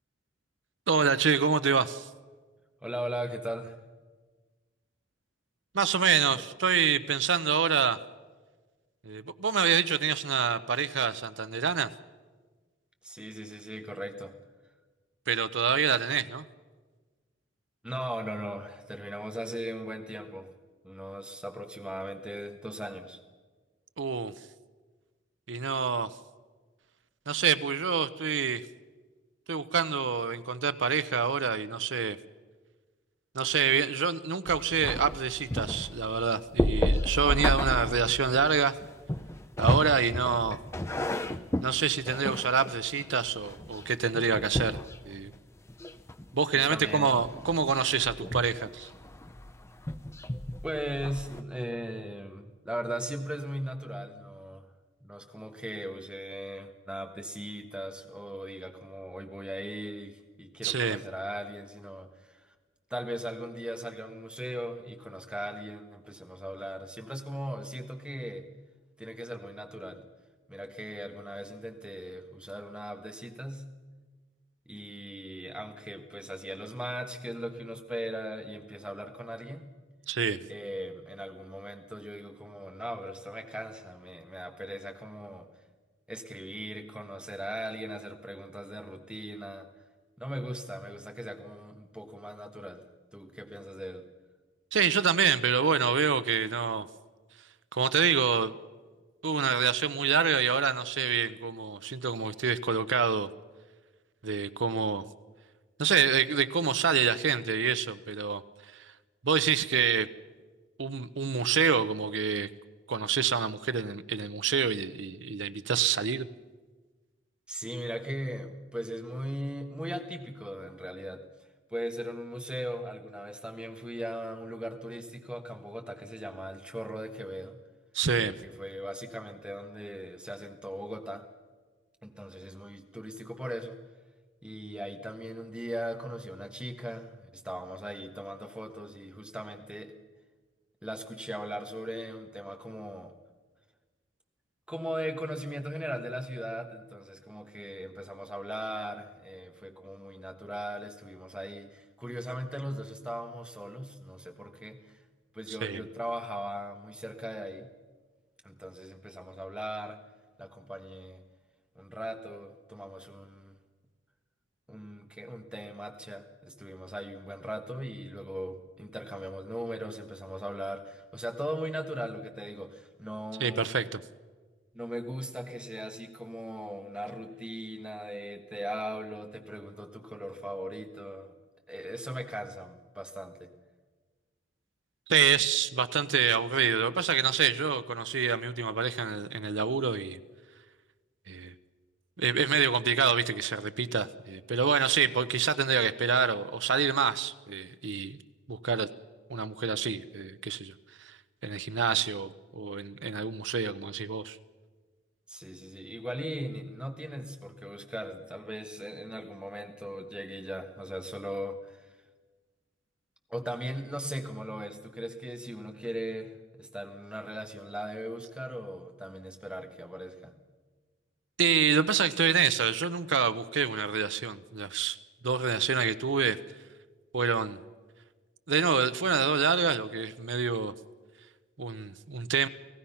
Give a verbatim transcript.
Hola, che, ¿cómo te va? Hola, hola, ¿qué tal? Más o menos, estoy pensando ahora, eh, vo- vos me habías dicho que tenías una pareja santanderana, Sí, sí, sí, sí, correcto. pero todavía la tenés, ¿no? No, no, no, terminamos hace un buen tiempo, unos aproximadamente dos años. Uh, y no, no sé, pues yo estoy, estoy buscando encontrar pareja ahora y no sé, no sé, bien, yo nunca usé app de citas, la verdad, y yo venía de una relación larga ahora y no, no sé si tendría que usar app de citas o, o qué tendría que hacer. Y vos Pues generalmente, también, ¿cómo, cómo conoces a tus parejas? pues eh, la verdad siempre es muy natural, no, no es como que use una app de citas o diga como hoy voy a ir y, y quiero Sí, conocer a alguien, sino tal vez algún día salga a un museo y conozca a alguien, empecemos a hablar. Siempre es como, siento que tiene que ser muy natural. Mira que alguna vez intenté usar una app de citas y aunque pues hacía los match, que es lo que uno espera, y empieza a hablar con alguien, sí. eh, en algún momento yo digo como, no, pero esto me cansa, me, me da pereza como escribir, conocer a alguien, hacer preguntas de rutina. No me gusta, me gusta que sea como un poco más natural. ¿Tú qué piensas de él? Sí, yo también, pero bueno, veo que no. Como te digo, tuve una relación muy larga y ahora no sé bien cómo. Siento como que estoy descolocado de cómo. No sé, de, de cómo sale la gente y eso, pero vos decís que un, un museo, como que conoces a una mujer en el, en el museo y, y- y la invitás a salir. Sí, mira que pues es muy, muy atípico en realidad. Puede ser en un museo. Alguna vez también fui a un lugar turístico acá en Bogotá que se llama El Chorro de Quevedo, Sí, que fue básicamente donde se asentó Bogotá. Entonces es muy turístico por eso. Y ahí también un día conocí a una chica, estábamos ahí tomando fotos y justamente la escuché hablar sobre un tema como como de conocimiento general de la ciudad, entonces como que empezamos a hablar, eh, fue como muy natural, estuvimos ahí. Curiosamente los dos estábamos solos, no sé por qué, pues yo, sí. yo trabajaba muy cerca de ahí, entonces empezamos a hablar, la acompañé un rato, tomamos un, un, ¿qué? Un té de matcha, estuvimos ahí un buen rato y luego intercambiamos números, empezamos a hablar, o sea, todo muy natural, lo que te digo, Sí, no. perfecto. No me gusta que sea así como una rutina de te hablo, te pregunto tu color favorito. Eh, Eso me cansa bastante. Sí, es bastante aburrido. Lo que pasa es que no sé, yo conocí a mi última pareja en el, en el laburo y eh, es, es medio complicado, viste, que se repita. Eh, pero bueno, sí, pues quizás tendría que esperar o, o salir más eh, y buscar una mujer así, eh, qué sé yo, en el gimnasio o en, en algún museo, como decís vos. Sí, sí, sí. Igual y ni- no tienes por qué buscar. Tal vez en, en algún momento llegue y ya. O sea, solo. O también, no sé cómo lo ves. ¿Tú crees que si uno quiere estar en una relación la debe buscar o también esperar que aparezca? Y lo que pasa es que estoy en esa. Yo nunca busqué una relación. Las dos relaciones que tuve fueron, de nuevo, fueron las dos largas, lo que es medio un, un tema.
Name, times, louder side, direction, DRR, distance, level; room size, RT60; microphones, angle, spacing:
voice 1, 0.9-2.1 5.7-8.0 9.0-11.9 15.3-16.5 24.0-24.3 25.5-26.1 27.3-28.6 29.5-32.2 33.3-38.7 39.6-40.6 41.6-44.8 45.0-45.3 46.3-48.9 60.6-61.0 80.1-80.4 94.7-96.9 97.7-98.5 99.2-103.3 104.2-105.0 105.8-108.4 108.7-108.8 109.2-110.1 110.8-112.5 112.9-116.3 127.9-128.4 155.5-155.8 173.4-174.0 185.1-190.2 191.3-191.5 192.2-198.2 198.5-198.9 199.3-200.7 201.4-204.4 221.4-225.0 225.2-226.4 227.1-227.6 228.5-230.7 231.6-232.5, right 6 dB, 80° right, 14 dB, 0.8 m, -27 dB
voice 2, 2.8-3.8 6.3-6.4 13.0-14.3 17.8-20.5 20.8-23.2 46.5-47.1 50.6-54.7 55.0-62.5 62.9-68.5 69.0-70.0 70.5-73.7 74.7-79.7 80.5-85.5 86.1-89.7 90.2-92.9 93.1-94.1 117.5-121.2 121.7-127.6 128.4-131.2 132.0-133.8 134.4-139.9 140.8-143.1 144.7-155.0 155.3-157.7 158.4-160.0 160.4-161.2 161.7-163.5 164.7-173.7 174.7-181.3 181.7-183.5 205.3-211.9 213.3-220.3, equal, 5° right, 4 dB, 1.5 m, -38 dB
sound 1, 34.5-45.4 45.7-46.3 46.6-51.4, left 1 dB, 15° left, 0.6 m, -32 dB
29.5 x 17.5 x 5.8 m, 1.4 s
head